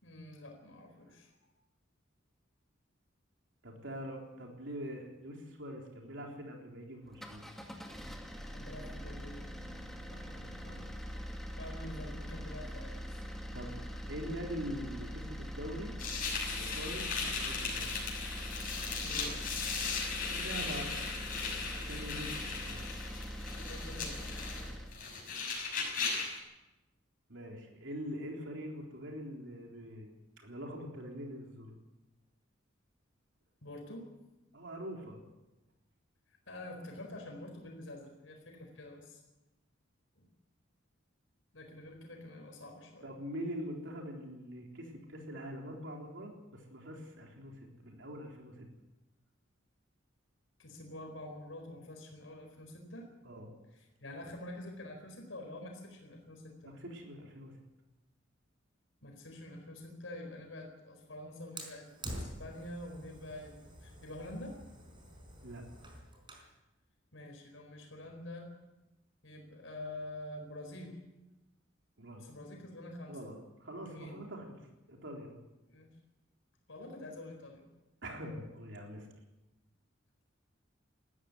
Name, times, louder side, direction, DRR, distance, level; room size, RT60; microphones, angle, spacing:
voice 1, 0.0-1.5 8.5-9.4 11.6-13.2 19.0-19.6 20.6-21.0 21.3-21.4 23.6-24.5 33.6-34.1 36.5-39.2 40.2-40.3 41.5-43.1 50.6-53.1 53.7-56.7 59.0-64.5 67.1-68.5 69.2-71.0 72.2-73.2 73.9-74.2 75.7-75.9 76.7-77.7, left 1 dB, 85° left, 2 dB, 4.3 m, -47 dB
voice 2, 3.6-7.5 10.1-10.9 13.5-13.8 14.1-15.9 16.5-17.9 20.3-20.9 21.3-22.9 27.3-31.7 34.5-35.2 43.0-48.6 53.2-53.6 56.6-57.6 65.4-65.8 72.0-72.3 73.1-74.6 74.9-75.4 78.0-79.1, equal, 70° right, 1 dB, 3.8 m, -44 dB
sound 1, 7.0-24.9, equal, ahead, 2.1 m, -43 dB
sound 2, 16.0-26.4, left 4 dB, 50° left, 6.8 m, -37 dB
Fire, 61.6-66.5, right 1 dB, 25° right, 5.0 m, -47 dB
19.5 x 14.0 x 9.5 m, 1.0 s
head